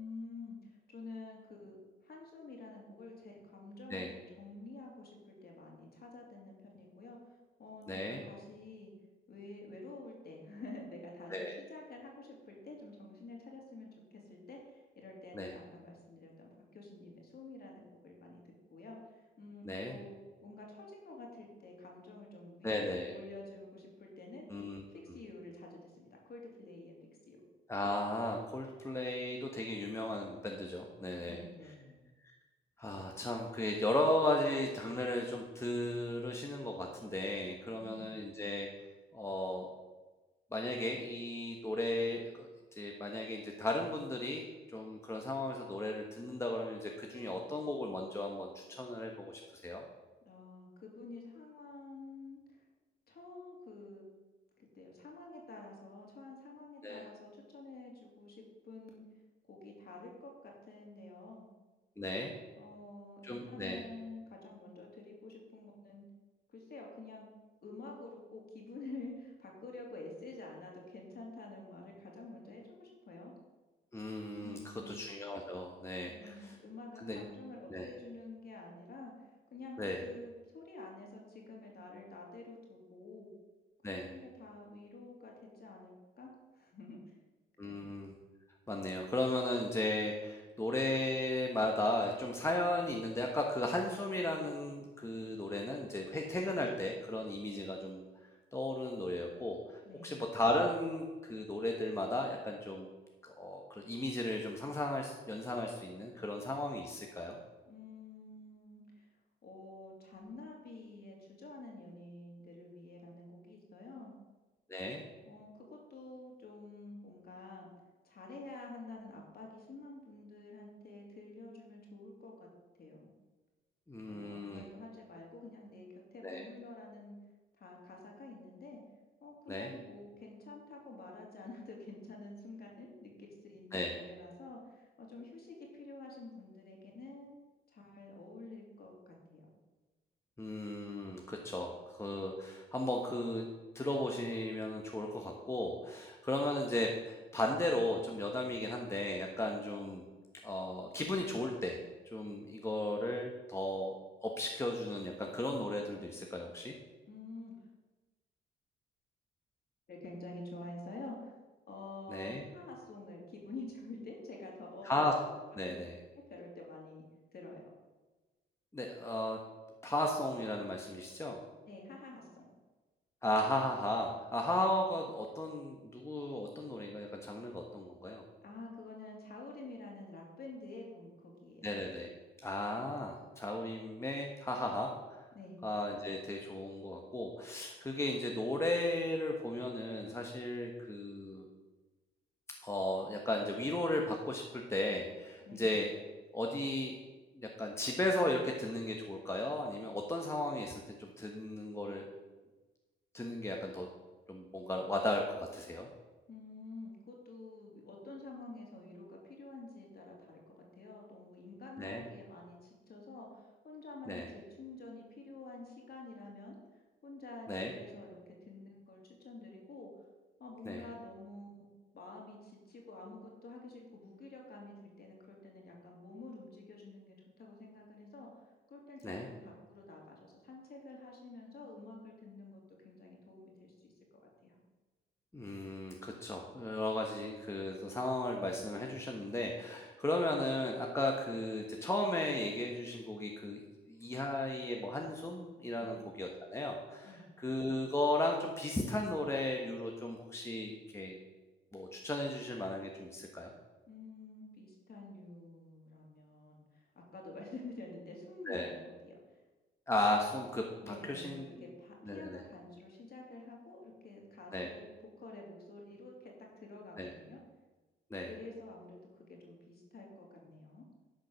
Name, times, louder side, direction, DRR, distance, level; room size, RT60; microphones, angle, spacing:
voice 1, 0.0-8.9 9.3-18.4 18.7-20.1 20.4-24.5 24.9-26.9 27.3-27.4 31.2-32.0 37.8-38.2 50.2-52.6 53.1-54.1 54.6-59.0 59.5-61.5 62.6-66.0 66.5-67.3 67.6-73.3 74.4-75.0 76.1-83.3 83.9-87.0 87.6-87.9 99.8-100.2 107.6-109.1 109.4-114.1 115.2-117.7 118.0-122.5 122.8-123.1 124.1-127.2 127.6-128.8 129.2-137.4 137.7-139.4 157.1-157.7 159.9-161.3 161.7-164.9 165.5-165.7 166.3-167.0 167.3-167.6 171.6-172.4 178.4-181.7 185.3-185.6 195.4-195.7 206.3-216.6 217.0-219.9 220.4-234.6 245.7-246.0 247.0-247.2 253.9-259.4 260.8-264.9 265.2-267.4 268.3-270.9, left 2 dB, 50° left, 0 dB, 3.1 m, -49 dB
voice 2, 7.9-8.2 11.3-11.5 15.3-15.5 19.6-19.9 22.6-23.1 24.5-24.8 27.7-31.4 32.2-32.3 32.8-38.7 39.1-39.7 40.5-44.5 44.7-49.8 56.8-57.0 62.0-62.4 63.2-63.8 73.9-74.6 74.9-76.5 77.0-77.2 77.7-77.9 79.8-80.0 83.8-84.1 87.6-88.1 88.7-98.1 98.5-102.9 103.2-107.4 114.7-115.0 123.9-124.7 126.2-126.4 129.5-129.7 133.7-133.9 140.4-143.5 143.7-150.0 150.4-151.8 152.1-153.9 154.2-156.7 162.1-162.4 164.8-165.9 168.7-169.4 169.8-171.4 173.2-178.2 181.6-182.1 182.4-185.2 185.6-191.5 192.6-195.9 196.3-196.9 197.3-202.1 203.1-203.9 204.3-205.9 211.8-212.0 214.1-214.3 217.5-217.7 220.7-220.8 229.0-229.3 235.3-243.6 243.9-251.2 251.7-253.5 258.5-258.7 259.9-261.7 262.0-262.4 264.5-264.7 267.0-267.1 268.1-268.3, left 1 dB, 15° left, 1 dB, 1.3 m, -36 dB
11.0 x 5.2 x 6.4 m, 1.2 s
cardioid pair, 90°, 20 cm